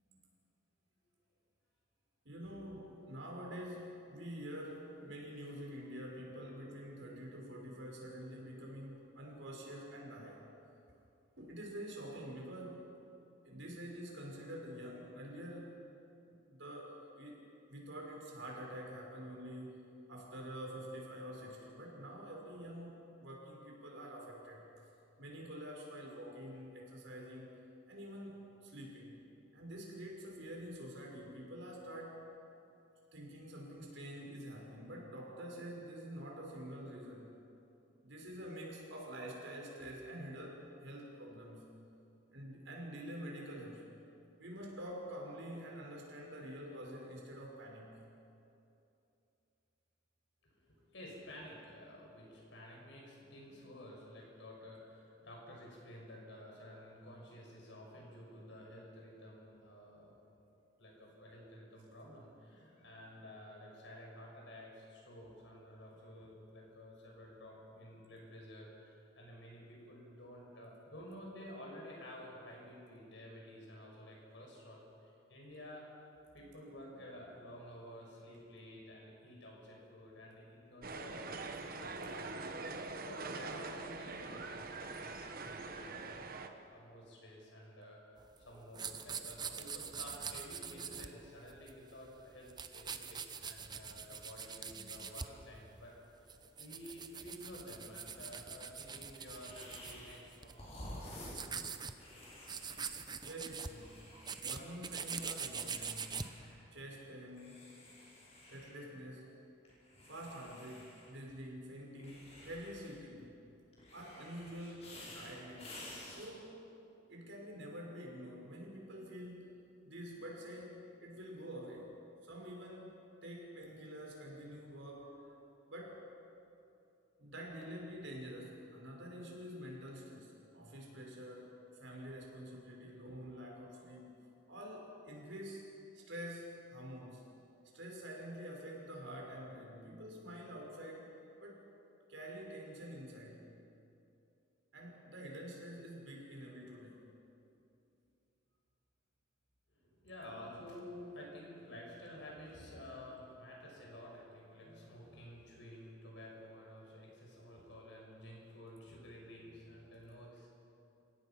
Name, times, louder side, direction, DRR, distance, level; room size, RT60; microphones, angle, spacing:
voice 1, 2.2-10.5 11.4-12.9 13.4-15.8 16.3-17.4 17.7-19.8 20.1-24.9 25.2-27.6 27.9-29.2 29.5-32.2 33.1-37.3 38.0-41.7 42.3-43.8 44.4-48.0 103.2-104.0 104.4-106.3 106.7-108.0 108.5-109.4 110.1-113.3 113.9-115.8 116.1-116.6 117.1-121.9 122.2-125.4 125.7-126.0 127.2-137.2 137.7-141.1 141.4-141.7 142.1-143.5 144.7-147.0, equal, 75° right, -1 dB, 5.4 m, -47 dB
voice 2, 50.4-60.2 60.8-75.9 76.3-86.2 86.7-95.9 96.6-100.6 101.3-101.5 149.7-160.5, left 1 dB, 70° left, -2 dB, 6.4 m, -52 dB
sound 1, 80.8-86.5, right 3 dB, 45° right, 1.2 m, -44 dB
sound 2, 88.2-91.9 92.2-95.4 96.0-100.6 100.9-101.9 102.2-102.3 102.5-106.3, right 6 dB, 20° right, 0.7 m, -44 dB
sound 3, 99.3-100.2 100.5-104.9 105.4-106.6 106.9-108.8 109.6-111.4 112.0-113.2 113.7-116.3, left 1 dB, 35° left, 5.3 m, -52 dB
29.5 x 17.0 x 5.9 m, 2.8 s
head